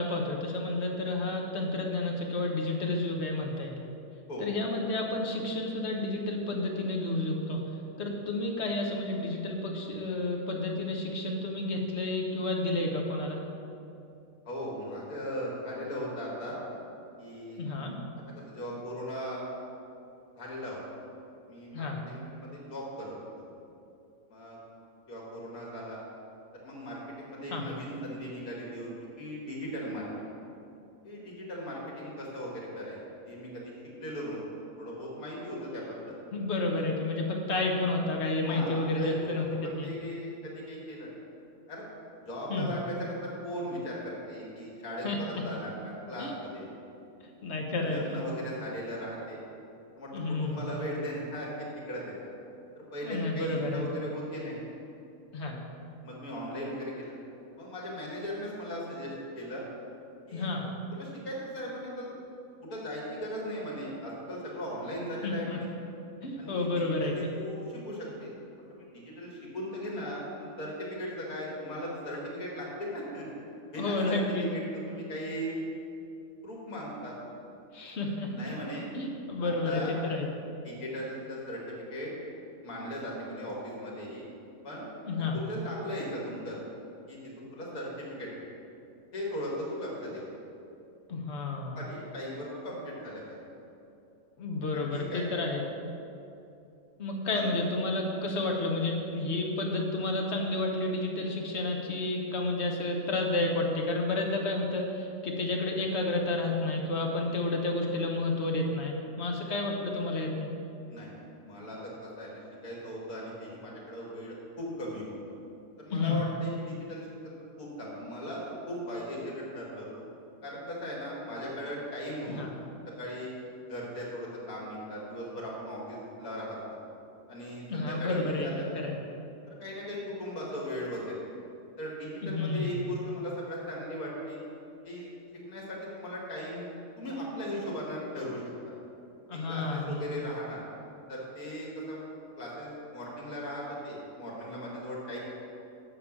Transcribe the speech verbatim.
पाहतोय तसं म्हटलं तर हा तंत्रज्ञानाचा किंवा डिजिटलच युग आहे म्हणता येईल. हो. तर ह्यामध्ये आपण शिक्षणसुद्धा डिजिटल पद्धतीने घेऊ शकतो. तर तुम्ही काही असं म्हणजे डिजिटल पक्ष अ, पद्धतीनं शिक्षण तुम्ही घेतलंय किंवा दिलंय का कोणाला? हो, माझं झालेलं होतं आता, की हां, आता कसं जेव्हा कोरोना झालेला होता, तर मी हां. मार्केटिंगमध्ये जॉब करत होतो. मग जेव्हा कोरोना झाला, तर मग मार्केटिंगमध्ये एक हां, हां. नवीन संधी निघालेली होती, की डिजिटल मार्केटिंग. हे डिजिटल मार्केटिंग कसं वगैरे करायचं, ते मी कधी शिकलेलो नव्हतो. थोडं बहुत माहिती होतं त्याबद्दल. बरोबर आहे की म्हणजे फक्त ऐकून होता काही माहिती हां, वगैरे जास्त ऐकून होतं, नव्हती पण त्याची. ते कधी काही केलं नाही. कारण जॉबला हं. लागल्याच्या नंतर कोण विचार करते, की शाळेत परत जावं लागणार, क्लासमध्ये. नाही खरं आहे ते. लग्न वगैरे झालेलं राहते. तर म्हटलं हं. कुटुंबाला वेळ देणार, की तिकडे देणार. तर पहिले नाही, तर नाही काही बरोबर इच्छा आहे. वगैरे होती नाही. हां, मग मी ऑनलाईन वगैरे केलं. मग माझ्या मॅनेजरनेच मला सजेस्ट केलं, की हां. तुला शिकायचंच आहे म्हणे, तर कुठं जायची गरज नाही म्हणे. आजकाल सगळं ऑनलाईन झालेलं आहे म्हणे. हो, आणि बरोबर आहे डिजिटली की. तू शिकू शकते. म्हटलं मी डिजिटल शिकून तर घेणार, पण सर्टिफिकेटचं काय? तुम्हाला सर्टिफिकेट लागते ना. बिना हो, नक्कीच. सर्टिफिकेटचं तुम्ही काही प्रूफ मागता. नाही म्हणे, बरोबर आहे. आता ते तर आहेच. डिजिटलचं सर्टिफिकेट मानलं जाते म्हणे ऑफिसमध्येही. पण हां. कुठून चांगल्या ह्याच्यातून कर, की जिथून तुला सर्टिफिकेट भेटणार. हे थोडंसं तू लक्ष दे म्हणे. हां. आणि टाईमवर तू कंप्लीट झालं पाहिजे. म्हटलं बरोबर. ठीक ते आहे. तर आहेच. मग काय मग म्हणजे तुम्हाला कसं वाटलं? म्हणजे ही पद्धत तुम्हाला चांगली वाटली डिजिटल शिक्षणाची का म्हणजे असं त्रासदायक वाटते? कारण बऱ्याचदा काय होतं, की त्याच्याकडे एकाग्रता राहत नाही किंवा आपण तेवढं त्या गोष्टीला महत्त्व देत नाही. मग असं काय वाटलं तुम्हाला यातनं? नाही, नाही. मला तर कसं आहे ना, शिकायचं होतं आणि तेही माझ्याकडे वेळ खूप कमी होता. तर मला हं. वाटतंय की डिजिटल शिक्षण खूप चांगलं. मला तर खूप फायदेशीर ठरलं तो. कारण कसं आहे ना, माझ्याकडे टाईम हां. नव्हता. सकाळी घरचे थोडंसं काम निघतात. दिवसभर आपण ऑफिसला राहतो आणि हां, संध्याकाळी बरोबर घरी आहे की. आलं, खरं आहे. तर काही ना काही कुटुंबाचा वेळ वगैरे. तर डिजिटलमध्ये एक गोष्ट मला सगळ्यात चांगली वाटली, की शिकण्यासाठी तुम्हाला टाईम तुम्ही आपल्या हिशोबानं ठरवू शकता. की क्लासेस हां. वगैरे राहणार, तर ते कसं क्लासेस मॉर्निंगला राहत होते. मॉर्निंगला माझ्याजवळ टाईम होता.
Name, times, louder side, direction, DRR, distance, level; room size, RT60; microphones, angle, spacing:
voice 1, 0.0-3.8 4.4-7.6 8.0-13.4 17.6-17.9 21.7-22.0 27.5-27.6 36.3-39.5 39.8-39.9 42.5-42.7 45.0-45.2 46.2-46.3 47.4-48.2 50.1-50.6 53.0-53.9 55.3-55.6 60.3-60.7 65.2-65.6 66.2-67.1 73.8-74.5 77.7-78.5 78.9-80.3 85.1-85.4 91.1-91.8 94.4-95.6 97.0-110.5 115.9-116.2 122.3-122.5 127.7-128.9 132.2-132.8 139.3-140.0, left 2 dB, 55° left, 1 dB, 1.1 m, -31 dB
voice 2, 14.5-16.6 17.2-17.6 18.3-19.4 20.4-20.8 21.5-23.2 24.3-24.6 25.1-26.0 26.6-28.9 29.2-30.1 31.0-33.0 33.3-33.7 34.0-36.2 38.4-41.1 41.7-41.8 42.2-46.7 47.8-49.4 50.0-51.5 51.9-52.3 52.9-54.7 56.0-57.1 57.6-59.7 60.3-60.5 60.9-62.1 62.6-65.7 66.4-68.3 68.7-73.3 73.7-74.6 74.9-75.6 76.4-77.1 78.3-78.9 79.4-79.9 80.6-82.1 82.6-84.2 84.6-84.8 85.2-86.6 87.1-88.3 89.1-90.2 91.8-93.4 94.9-95.3 97.3-97.5 110.9-115.1 115.8-120.0 120.4-122.4 123.0-123.3 123.7-126.8 127.3-128.7 129.5-131.1 131.8-134.4 134.8-135.1 135.5-136.7 137.0-138.4 139.3-140.6 141.1-142.1 142.4-145.2, equal, 90° left, -4 dB, 2.3 m, -38 dB
6.9 x 5.2 x 7.2 m, 2.7 s
omnidirectional pair, 1.5 m